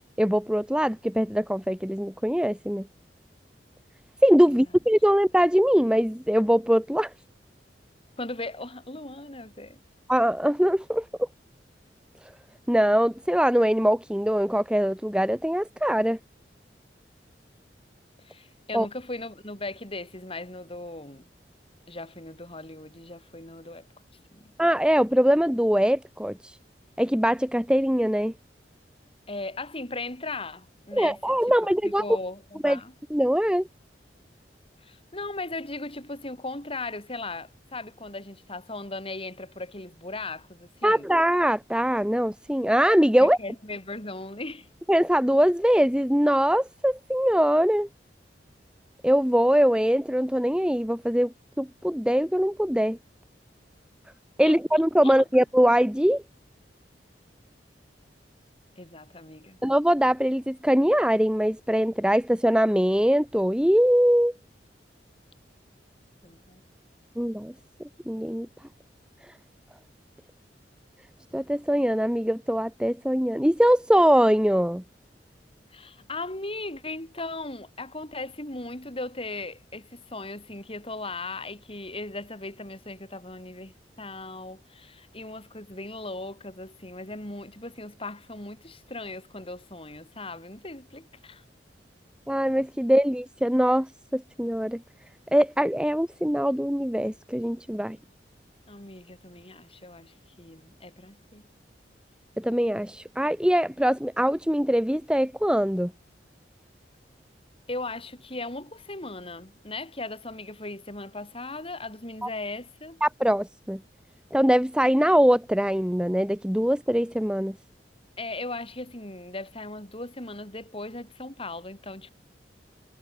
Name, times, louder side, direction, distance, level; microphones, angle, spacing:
voice 1, 0.2-2.9 4.2-7.1 10.1-11.0 12.7-16.2 18.7-18.9 24.6-26.4 27.0-28.3 30.9-32.0 32.6-32.8 33.1-33.7 40.8-43.4 44.9-47.9 49.0-53.0 54.4-56.2 59.6-64.3 67.2-67.5 68.1-68.5 71.3-74.8 92.3-94.8 95.3-98.0 102.4-105.9 112.2-112.3 113.0-113.8 114.3-117.5, equal, 5° right, 1.7 m, -22 dB
voice 2, 8.2-9.8 18.2-21.3 21.9-23.9 24.3-24.5 29.3-31.2 31.8-32.9 34.8-41.1 43.2-44.7 54.4-54.6 55.0-55.1 58.8-59.6 66.2-66.6 75.7-91.4 98.7-101.5 107.7-113.0 118.2-122.1, left 2 dB, 35° left, 6.8 m, -38 dB
head